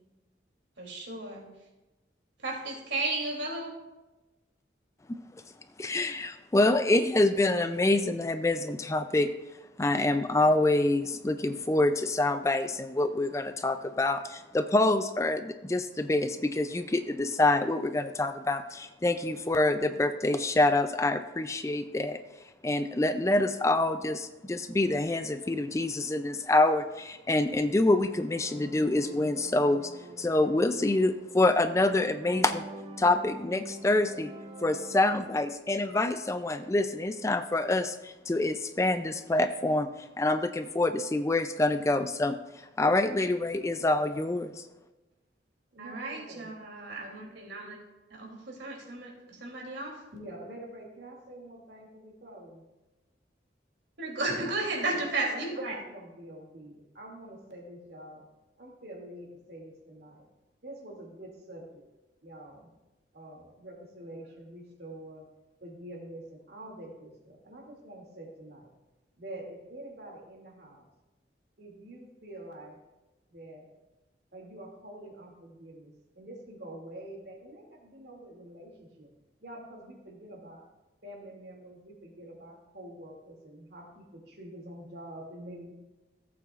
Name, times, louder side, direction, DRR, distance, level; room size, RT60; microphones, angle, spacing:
voice 1, 0.8-1.4 2.4-3.7 45.8-47.8 48.1-50.0 54.0-55.8, right 2 dB, 85° right, -1 dB, 3.0 m, -34 dB
voice 2, 5.8-9.3 9.8-22.2 22.6-29.9 30.2-32.7 33.0-34.3 34.6-39.9 40.2-42.4 42.8-44.6, left 2 dB, 15° left, 10 dB, 0.4 m, -26 dB
sound 1, 27.6-35.5, right 1 dB, 30° right, 0.6 m, -46 dB
voice 3, 45.7-46.5 50.1-52.6 54.4-54.6 55.2-58.3 58.6-60.2 60.6-61.8 62.2-62.7 63.1-65.2 65.6-68.7 69.2-70.9 71.6-72.8 73.3-73.7 74.3-79.1 79.4-80.6 81.0-85.7, right 1 dB, 65° right, -1 dB, 2.5 m, -46 dB
16.0 x 8.4 x 2.5 m, 1.1 s
head